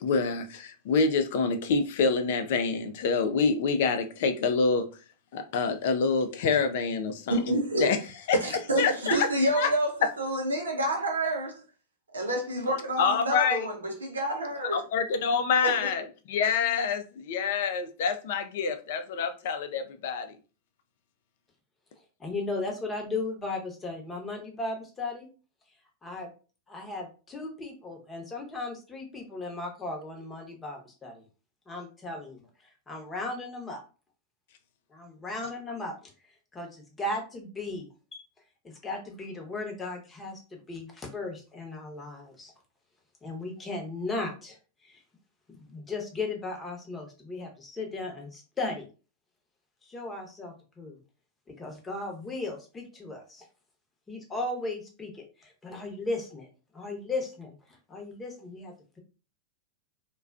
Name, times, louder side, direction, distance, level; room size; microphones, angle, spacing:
voice 1, 0.0-4.9 5.3-8.0 8.3-9.3 9.5-9.7 13.0-13.7 14.6-20.3, left 5 dB, 60° left, 0.4 m, -27 dB
voice 2, 7.3-7.9 8.7-8.8 9.1-9.9 10.2-11.5 12.1-13.7 14.0-14.8 15.6-15.7, right 1 dB, 90° right, 0.7 m, -28 dB
voice 3, 22.2-25.3 26.0-26.3 26.7-31.2 31.7-32.5 32.9-33.8 34.9-35.9 36.5-38.2 38.6-42.5 43.2-44.6 44.9-45.0 45.7-48.8 49.9-51.0 51.6-53.4 54.1-56.5 56.7-57.6 57.9-59.0, left 2 dB, 20° left, 0.8 m, -36 dB
2.3 x 2.2 x 2.4 m
hypercardioid pair, 95°, 0 cm